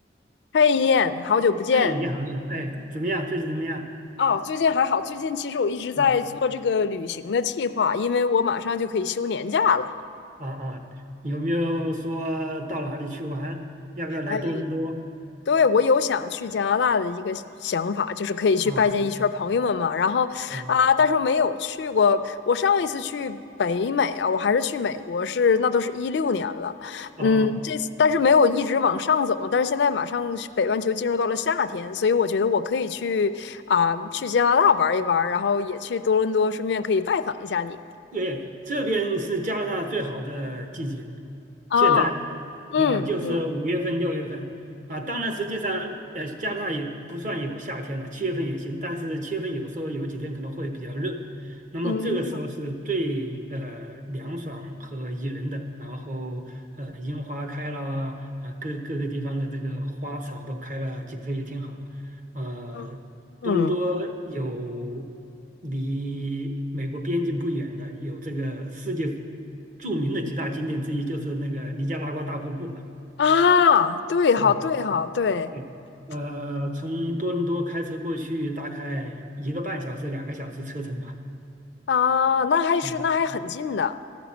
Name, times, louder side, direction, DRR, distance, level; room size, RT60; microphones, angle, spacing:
voice 1, 0.5-2.0 4.2-9.9 14.3-14.6 15.5-37.8 41.7-42.1 42.7-43.4 51.8-52.4 62.7-62.9 63.4-63.8 73.2-75.5 81.9-84.0, left 5 dB, 75° left, 12 dB, 0.4 m, -22 dB
voice 2, 1.7-3.9 6.0-6.1 10.4-10.8 11.2-13.6 14.0-15.0 18.6-18.9 20.5-20.7 27.2-27.6 38.1-41.1 41.8-42.1 42.8-44.5 44.9-61.8 62.3-63.0 63.4-65.1 65.6-69.2 69.8-72.8 74.4-74.5 75.5-75.6 76.1-81.1 82.8-82.9, equal, 45° right, 5 dB, 0.9 m, -30 dB
13.0 x 6.0 x 8.4 m, 2.8 s
head